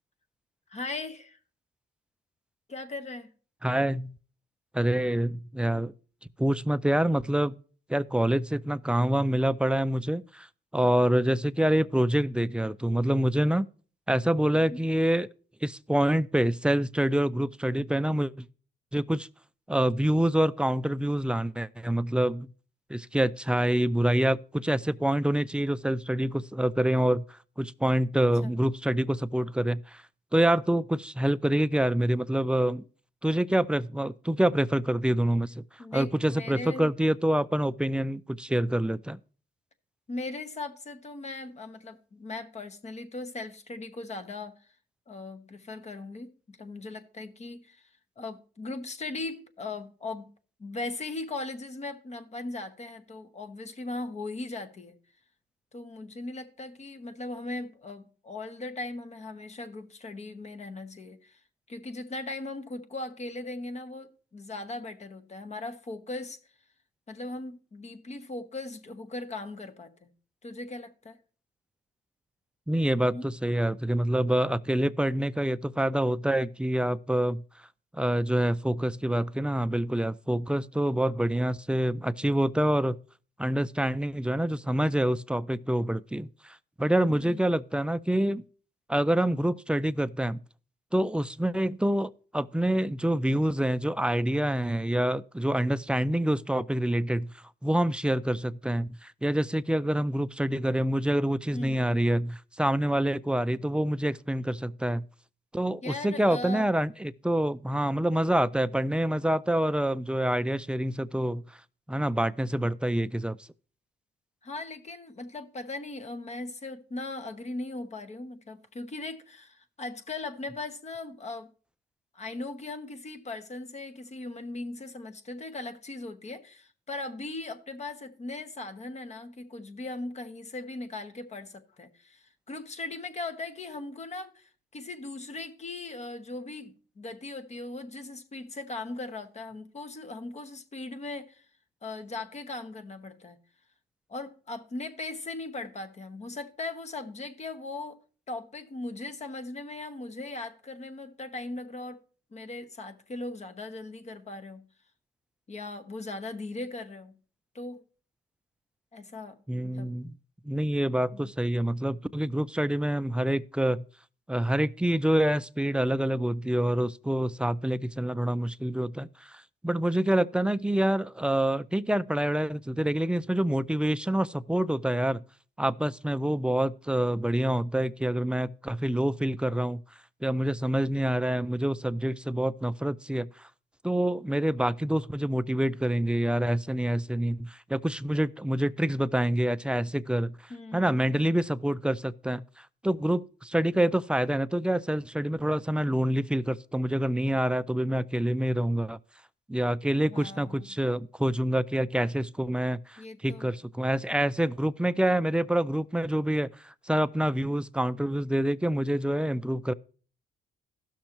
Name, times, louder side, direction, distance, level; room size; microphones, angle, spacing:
voice 1, 0.7-1.4 2.7-3.3 14.5-14.8 28.2-28.5 35.8-36.9 40.1-44.6 45.1-47.9 48.2-50.3 50.6-55.0 55.7-61.4 61.7-66.4 67.1-70.1 70.4-71.2 73.1-73.3 87.1-87.5 101.5-102.0 105.8-106.7 114.4-121.5 122.1-141.4 141.8-143.4 144.1-148.0 148.3-152.0 152.3-154.7 155.5-157.2 157.5-157.8 158.9-159.4 159.7-159.9 161.1-161.3 190.5-191.0 200.1-200.7 203.0-203.5, left 2 dB, 35° left, 1.1 m, -39 dB
voice 2, 3.6-4.1 4.7-5.9 6.4-7.6 7.9-10.5 10.7-13.7 14.1-15.3 15.6-18.3 18.9-19.3 19.7-22.5 22.9-30.0 30.3-32.8 33.2-35.6 35.9-39.2 72.7-77.4 77.9-83.0 83.4-88.4 88.9-90.4 90.9-97.3 97.6-105.0 105.5-111.6 111.9-113.4 159.5-160.1 160.4-163.8 164.3-175.2 175.6-179.8 180.2-183.3 183.8-190.3 190.7-199.0 199.5-209.7, right 1 dB, 5° right, 0.3 m, -26 dB
16.0 x 6.3 x 3.0 m
cardioid pair, 90°, 20 cm